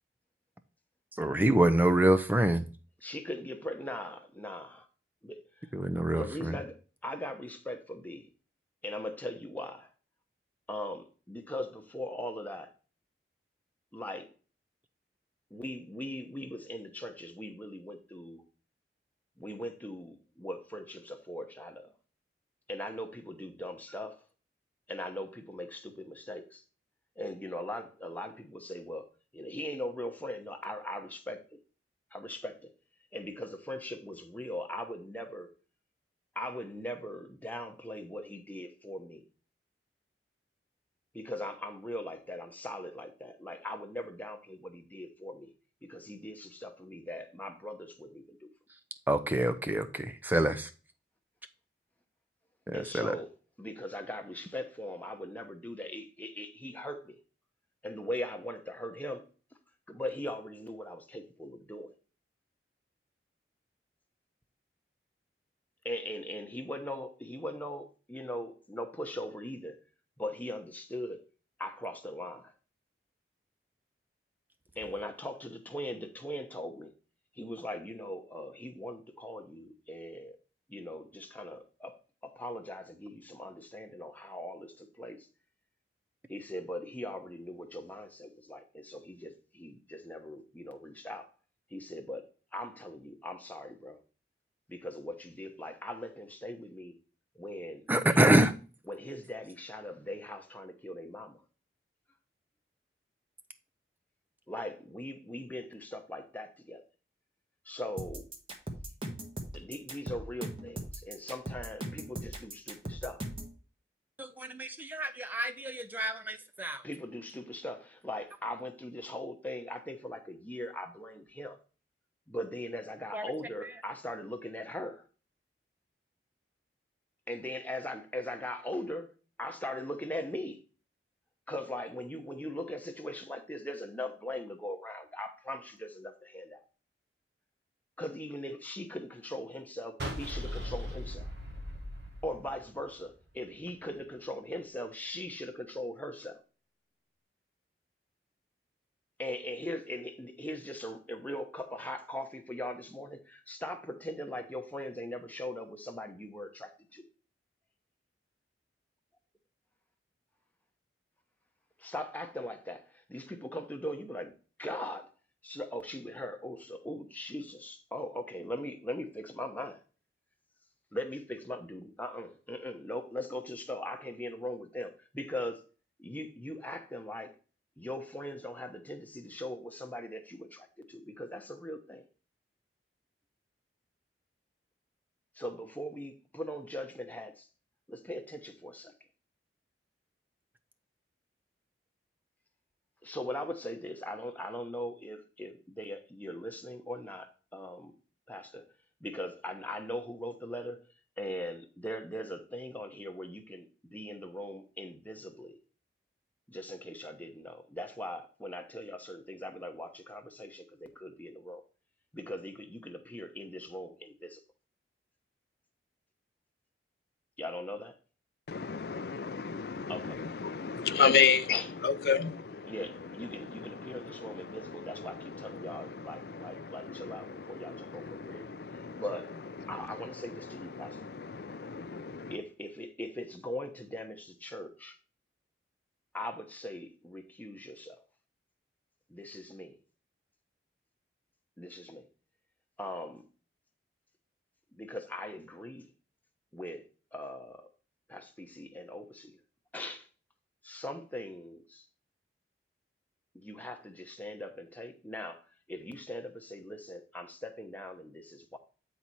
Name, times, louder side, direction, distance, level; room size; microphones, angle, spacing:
voice 1, 1.2-2.7 5.7-6.5 49.1-50.7 52.7-53.1 97.9-98.5 114.2-116.8 123.1-123.3, right 1 dB, 10° right, 0.6 m, -27 dB
voice 2, 3.0-4.9 5.2-6.8 7.0-8.3 8.8-9.9 10.7-12.7 13.9-14.3 15.5-18.4 19.4-21.9 22.7-24.2 24.9-26.6 27.2-29.1 29.3-31.6 32.1-32.7 33.1-35.5 36.3-39.2 41.1-45.5 45.9-48.5 52.7-53.3 53.6-57.2 57.8-59.3 59.9-61.9 65.8-69.8 70.2-71.2 71.6-72.5 74.7-76.9 77.4-80.4 80.7-82.0 82.2-85.3 86.3-91.3 91.7-92.3 92.5-94.0 94.7-96.9 97.3-97.8 98.1-98.3 98.9-101.4 104.5-106.8 107.6-108.3 109.5-113.2 116.8-121.6 122.3-125.0 127.3-129.1 129.4-130.6 131.5-136.6 138.0-141.3 142.2-146.4 149.2-157.0 161.8-164.3 164.6-165.1 165.4-169.8 170.9-175.6 176.0-177.3 177.8-182.0 185.3-187.5 187.9-188.9 193.0-197.9 198.3-198.6 199.0-200.8 201.2-205.5 206.5-211.6 212.1-214.4 217.4-217.9 219.9-220.2 221.5-221.7 222.7-228.5 228.7-229.3 229.7-231.1 232.3-235.0 236.1-238.0 239.1-239.7 241.6-242.0 242.8-243.2 244.7-245.9 246.5-246.8 247.1-247.7 248.1-249.4 249.7-250.1 250.6-251.8 253.3-255.4 255.7-258.6, left 1 dB, 10° left, 0.9 m, -40 dB
sound 1, 108.0-113.5, right 1 dB, 30° right, 1.1 m, -39 dB
sound 2, 140.0-143.2, equal, 80° right, 1.4 m, -39 dB
voice 3, 218.5-229.0 229.6-232.4, left 6 dB, 60° left, 0.4 m, -32 dB
8.7 x 4.2 x 4.5 m
head